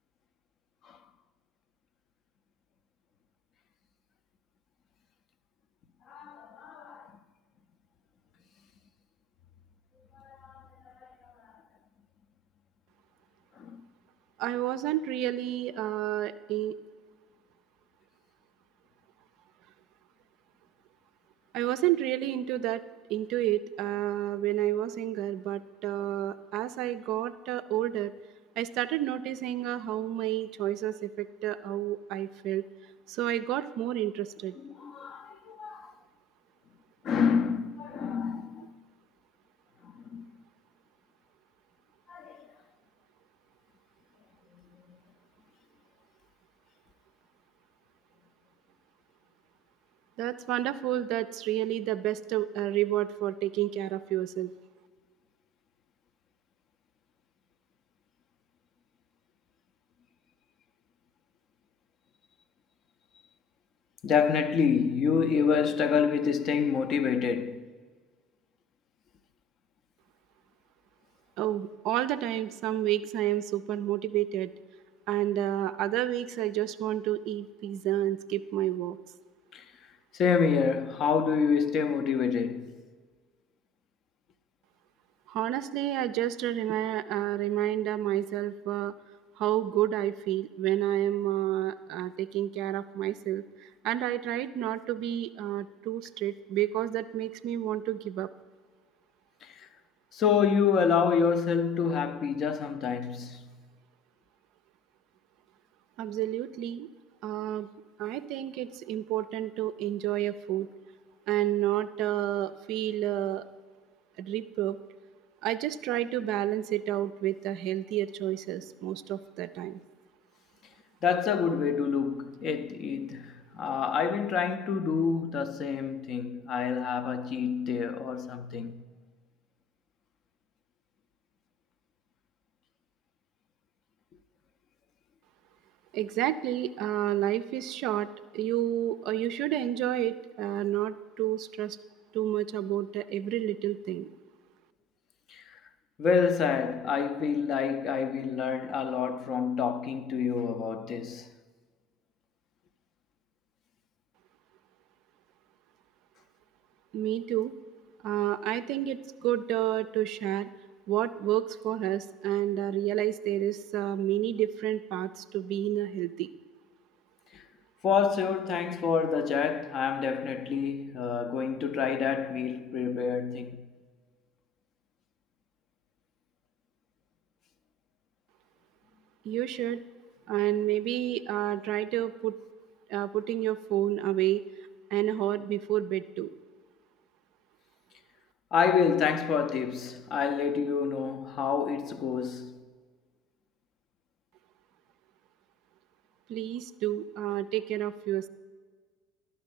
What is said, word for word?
I wasn't really uh, i- I wasn't really into that into it uh, when I was younger, but uh, as I got uh, older, I started noticing uh, how my choices affect uh, how I felt. So I got more interested. That's wonderful. That's really the best uh, reward for taking care of yourself. Definitely, you ever struggle with staying motivated? Oh, all the time. Some weeks I am super motivated, and uh, other weeks I just want to eat pizza and skip my walks. Same here. How do you stay motivated? Honestly, I just remind, uh, remind uh, myself uh, how good I feel when I am uh, uh, taking care of myself, and I try not to be uh, too strict because that makes me want to give up. So you allow yourself to have pizza sometimes. Absolutely. Uh, I think it's important to enjoy a food and not uh, feel uh, reprobed. I just try to balance it out with the healthier choices most of the time. That's a good way to look at it. Uh, I've been trying to do the same thing. I'll have a cheat day or something. Exactly. Uh, life is short. You uh, you should enjoy it, uh, not to stress too much about uh, every little thing. Well said. I feel like I will learn a lot from talking to you about this. Me too. Uh, I think it's good uh, to share what works for us and uh, realize there is uh, many different paths to being a healthy. For sure, thanks for the chat. I am definitely uh, going to try that meal prepared thing. You should, and maybe uh, try to put uh, putting your phone away an hour before bed too. I will. Thanks for tips. I'll let you know how it goes. Please do uh, take care of yourself.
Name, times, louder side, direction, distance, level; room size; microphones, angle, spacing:
voice 1, 6.1-7.1 10.2-10.6 13.6-13.8 34.8-35.9 37.0-38.7 39.8-40.2 42.1-42.5 64.0-67.6 79.5-79.6 80.1-82.8 99.4-99.7 100.1-103.5 121.0-128.8 145.3-145.6 146.0-151.3 167.3-167.5 167.8-173.7 188.5-192.6, left 6 dB, 45° left, 0.5 m, -28 dB
voice 2, 14.4-16.7 21.5-22.8 23.1-28.1 28.6-32.6 33.1-34.5 50.2-54.5 71.4-74.5 75.1-79.0 85.3-88.9 89.4-98.3 106.0-106.9 107.2-107.7 108.0-110.7 111.3-113.4 114.2-114.8 115.4-119.8 135.9-138.1 138.3-141.8 142.1-144.1 156.9-157.5 158.0-160.5 160.9-166.3 179.2-179.8 180.3-182.3 182.9-184.4 184.9-186.3 196.3-198.3, right 13 dB, 55° right, 0.3 m, -30 dB
11.0 x 5.6 x 5.2 m
figure-of-eight pair, 60°, 0 cm